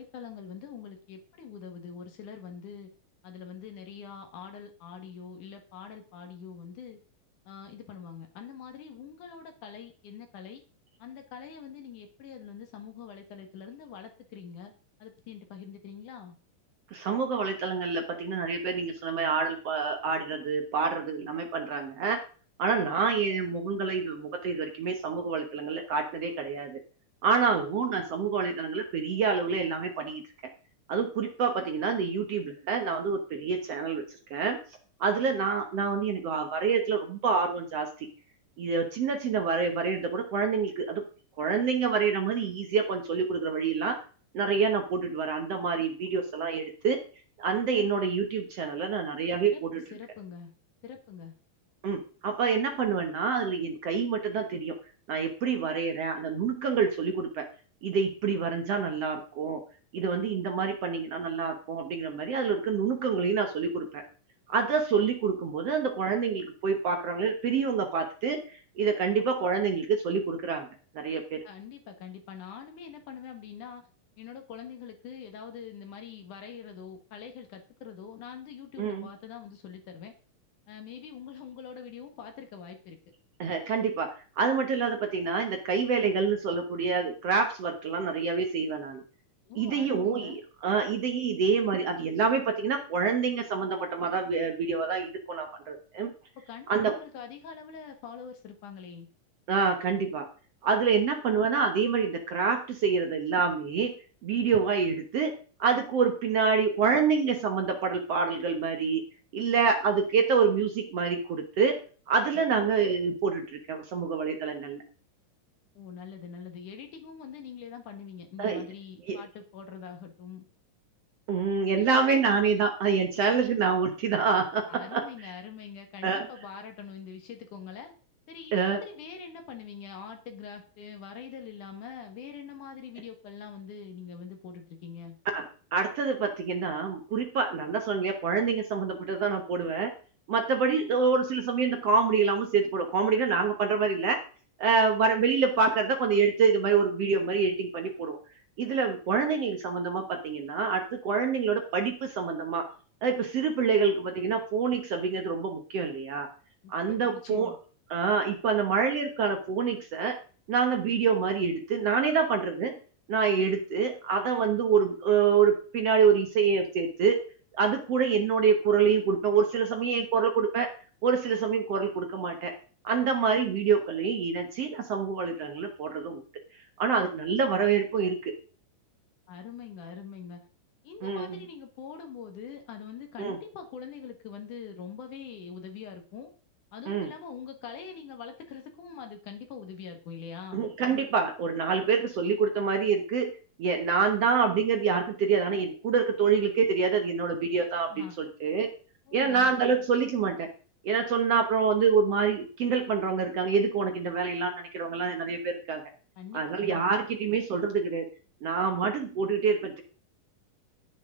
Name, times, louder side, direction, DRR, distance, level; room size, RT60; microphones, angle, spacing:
voice 1, 0.0-2.9 3.2-7.0 7.5-10.6 11.0-14.7 15.0-16.3 49.4-49.6 49.9-50.5 50.8-51.4 71.4-73.8 74.2-80.1 80.7-83.0 89.5-90.4 96.5-99.1 115.8-120.4 124.7-127.9 128.3-135.2 156.6-157.6 179.3-180.4 180.8-186.3 186.7-190.7 197.9-198.1 199.1-199.5 206.2-206.8, left 7 dB, 65° left, 5 dB, 3.0 m, -44 dB
voice 2, 16.9-22.2 22.6-26.8 27.2-30.2 30.9-34.0 34.3-34.6 35.0-38.1 38.6-41.0 41.4-44.0 44.3-47.0 47.4-49.8 51.8-54.8 55.1-57.4 57.8-59.6 59.9-64.0 64.5-68.4 68.8-70.7 71.0-71.4 78.8-79.1 83.4-89.0 89.6-96.1 96.7-96.9 99.5-100.3 100.6-103.9 104.2-109.0 109.3-111.8 112.1-114.8 118.4-118.6 119.1-119.2 121.3-125.3 126.0-126.3 128.5-128.8 135.3-139.9 140.3-144.2 144.6-148.2 148.6-152.7 153.0-156.3 156.7-157.5 157.9-160.2 160.5-162.7 163.1-167.2 167.5-170.7 171.0-172.5 172.8-176.2 176.8-178.3 181.0-181.4 183.2-183.4 186.9-187.1 190.5-193.3 193.6-198.7 199.1-200.5 200.8-205.8 206.3-208.1 208.4-209.8, right 5 dB, 60° right, 4 dB, 1.9 m, -27 dB
10.5 x 10.0 x 3.7 m, 0.39 s
omnidirectional pair, 3.9 m